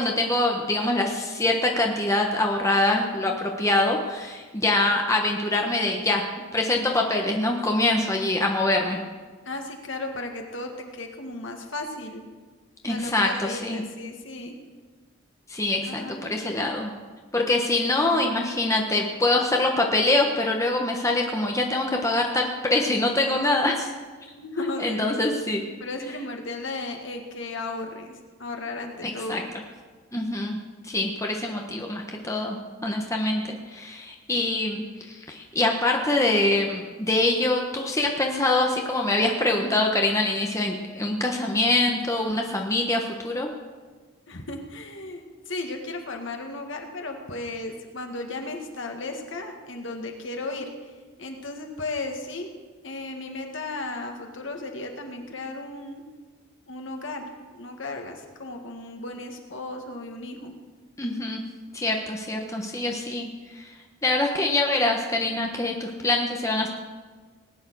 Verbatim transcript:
Cuando tengo, digamos, la cierta cantidad ahorrada, lo apropiado, ya aventurarme de, ya, presento papeles, ¿no? Comienzo allí a moverme. Ah, sí, claro, para que todo te quede como más fácil. No lo Exacto, compliques, sí. sí, sí. Sí, exacto, por ese lado. Porque si no, imagínate, puedo hacer los papeleos, pero luego me sale como ya tengo que pagar tal precio y no tengo nada. Entonces, sí, Pero es primordial eh, eh, que ahorres, ahorrar ante todo. exacto. Ujú, sí, por ese motivo, más que todo, honestamente. Y, y aparte de, de ello, ¿tú sí has pensado, así como me habías preguntado, Karina, al inicio, en, en un casamiento, una familia futuro? Sí, yo quiero formar un hogar, pero pues cuando ya me establezca en donde quiero ir. Entonces, pues sí, eh, mi meta a futuro sería también crear un, un hogar, un hogar así como con un buen esposo y un hijo. Ujú, cierto, cierto, sí o sí. La verdad es que ya verás, Karina, que tus planes sí se van a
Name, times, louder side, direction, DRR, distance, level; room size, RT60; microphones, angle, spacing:
voice 1, 0.0-6.2 6.5-9.0 12.8-13.8 15.5-16.9 17.3-23.9 24.8-25.6 26.0-26.1 29.0-29.4 30.1-30.6 30.8-32.6 32.8-34.8 35.1-43.5 61.0-61.4 61.7-63.3 63.5-63.7 64.0-66.7, left 2 dB, 15° left, 1 dB, 1.2 m, -24 dB
voice 2, 9.5-12.2 12.9-14.6 15.9-16.3 24.4-25.2 25.8-28.1 28.4-29.5 44.3-50.7 51.2-52.5 52.8-56.0 56.7-60.5, left 2 dB, 60° left, 3 dB, 1.9 m, -35 dB
19.0 x 9.4 x 6.3 m, 1.4 s
head